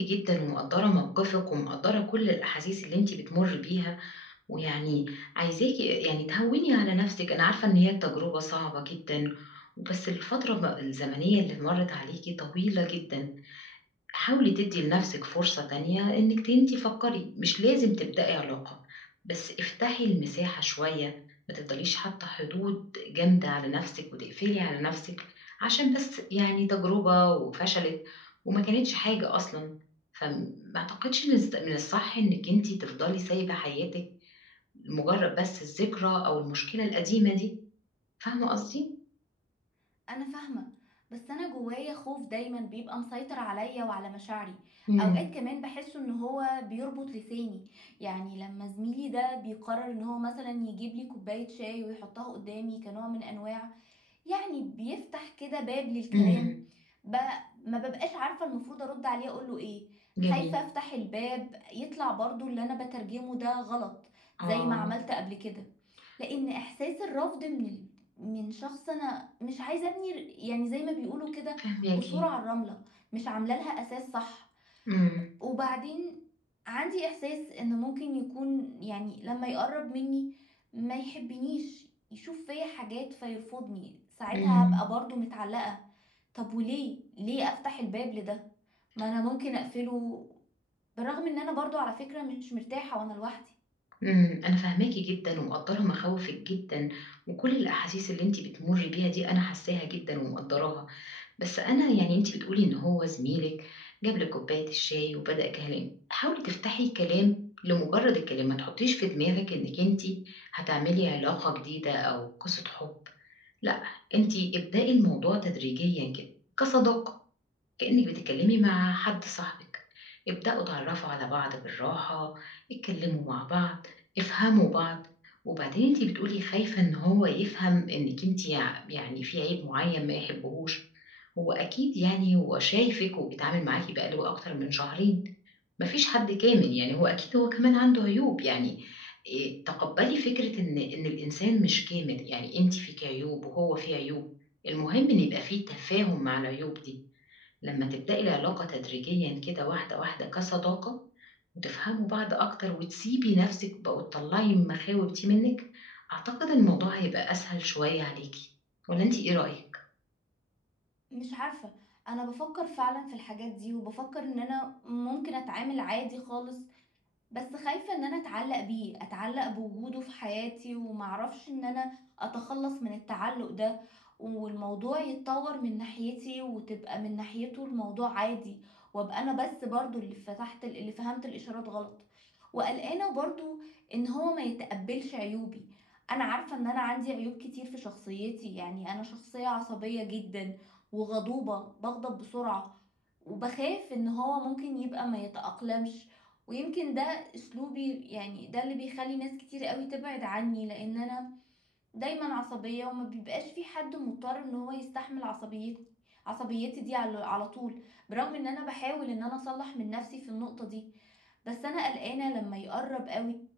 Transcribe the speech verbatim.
جدًا ومقدّرة موقفِك ومقدّرة كل الأحاسيس اللي أنتِ بتمُرّي بيها، ويعني عايزاكِ يعني تهوّني على نَفْسِك، أنا عارفة إن هي تجربة صعبة جدًا، بس الفترة م الزمنية اللي مرّت عليكِ طويلة جدًا، حاولي تدّي لنَفْسِك فرصة تانية إنِّك ت أنتِ فكّري، مش لازم تبدئي علاقة، بس افتحي المساحة شوية، ما تفضليش حاطة حدود جامدة على نَفْسِك وتقفلي على نَفْسِك، عشان بس يعني تجربة وفشلت وما كانتش حاجة أصلًا، فم ما أعتقدش إن الص من الصح إنِّك أنتِ تفضلي سايبة حياتِك لمجرد بس الذكرى أو المشكلة القديمة دي، فاهمة قصدي؟ أنا فاهمة، بس أنا جوايا خوف دايمًا بيبقى مسيطر عليَّ وعلى مشاعري، إمم، أوقات كمان باحس إن هو بيربط لساني، يعني لمّا زميلي ده بيقرر إن هو مثلًا يجيب لي كوباية شاي ويحطها قدامي كنوع من أنواع يعني بيفتح كده باب إمم، للكلام، ب ما بابقاش عارفة المفروض أرُد عليه أقول له إيه، جميل، خايفة أفتح الباب يطلع برضه اللي أنا باترجمه ده غلط، زي ما آه، عملت قبل كده، لإن إحساس الرفض من ال من شخص أنا مش عايزة أبني ر يعني زي ما بيقولوا كده فاهماكِ، جسور على الرملة، مش عاملة لها أساس صح. إمم، وبعدين عندي إحساس إن ممكن يكون يعني لمّا يقرّب منّي ما يحبنيش، يشوف فيّا حاجات فيرفضني، ساعتها إمم، هابقى برضه متعلقة، طب وليه؟ ليه أفتح الباب لده؟ ما أنا ممكن أقفله بالرغم إن أنا برضه على فكرة مش مرتاحة وأنا لوحدي. إمم، أنا فاهماكِ جدًا ومقدّرة مخاوفِك جدًا، وكل الأحاسيس اللي أنتِ بتمُرّي بيها دي أنا حاساها جدًا ومقدّراها. بس أنا يعني أنتِ بتقولي إن هو زميلِك جاب لِك كوباية الشاي وبدأ كلام، حاولي تفتحي كلام لمجرد الكلام، ما تحطيش في دماغِك إنِّك أنتِ هتعملي علاقة جديدة أو قصة حب، لأ، أنتِ ابدئي الموضوع تدريجيًا كده، كصداقة، كإنِّك بتتكلمي مع حد صاحبِك، ابدأوا اتعرّفوا على بعض بالراحة، اتكلموا مع بعض، افهموا بعض، وبعدين أنتِ بتقولي خايفة إن هو يفهم إنِّك أنتِ يع يعني في عيب معيّن ما يحبّهوش. هو أكيد يعني هو شايفِك وبيتعامل معاكِ بقى له أكتر من شهرين، ما فيش حد كامل، يعني هو أكيد هو كمان عنده عيوب، يعني آآ تقبّلي فكرة إن إن الإنسان مش كامل، يعني أنتِ فيكِ عيوب وهو فيه عيوب، المهم إن يبقى في تفاهم مع العيوب دي، لمّا تبدئي العلاقة تدريجيًا كده واحدة، واحدة كصداقة وتفهموا بعض أكتر وتسيبي نَفْسِك بقى وتطلّعي المخاوف دي منِّك، أعتقد الموضوع هيبقى أسهل شوية عليكِ، والّا أنتِ إيه رأيِك؟ مش عارفة، أنا بافكّر فعلًا في الحاجات دي، وبافكّر إن أنا ممكن أتعامل عادي خالص بس خايفة إن أنا أتعلّق بيه، أتعلّق بوجوده في حياتي وما أعرفش إن أنا أتخلّص من التعلُّق ده، والموضوع يتطوّر من ناحيتي وتبقى من ناحيته الموضوع عادي، وأبقى أنا بس برضه اللي فتحت ال اللي فهمت الإشارات غلط. وقلقانة برضه إن هو ما يتقبّلش عيوبي، أنا عارفة إن أنا عندي عيوب كتير في شخصيتي، يعني أنا شخصية عصبية جدًا وغضوبة، باغضب بسرعة. وباخاف إن هو ممكن يبقى ما يتأقلمش، ويمكن ده أسلوبي يعني ده اللي بيخلّي ناس كتير أوي تبعد عني، لإن أنا دايمًا عصبية وما بيبقاش في حد مضطر إن هو يستحمل عصبيتني عصبيتي دي على على طول، برغم إن أنا باحاول إن أنا أصلّح من نفسي في النقطة دي، بس أنا قلقانة لمّا يقرّب أوي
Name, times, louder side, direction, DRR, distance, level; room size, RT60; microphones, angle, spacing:
voice 1, 0.0-13.8 14.1-21.1 21.5-29.7 30.1-34.0 34.8-37.5 38.2-38.8 44.9-45.2 56.1-56.5 60.2-60.6 64.4-64.9 71.6-72.2 74.9-75.3 84.3-84.8 94.0-107.3 107.6-112.9 113.6-116.2 116.6-117.1 117.8-119.5 120.0-125.0 125.4-130.8 131.1-135.2 135.8-144.2 144.6-146.9 147.6-150.9 151.6-158.5 158.9-159.6, left 1 dB, 85° left, 2 dB, 2.3 m, -28 dB
voice 2, 40.1-40.6 41.1-53.7 54.3-56.5 57.0-59.8 60.2-63.9 64.2-65.6 66.0-67.8 68.2-71.6 71.9-72.8 73.1-74.4 75.4-76.1 76.7-80.2 80.7-81.8 82.1-83.9 84.2-85.8 86.3-88.4 89.0-90.2 91.0-93.4 161.1-161.7 162.1-166.5 167.3-171.9 172.2-181.9 182.5-185.6 186.1-192.7 193.3-196.0 196.5-201.3 201.9-205.7 206.3-210.8 211.4-213.3, equal, 5° left, -2 dB, 2.4 m, -36 dB
10.5 x 4.6 x 5.0 m, 0.40 s
head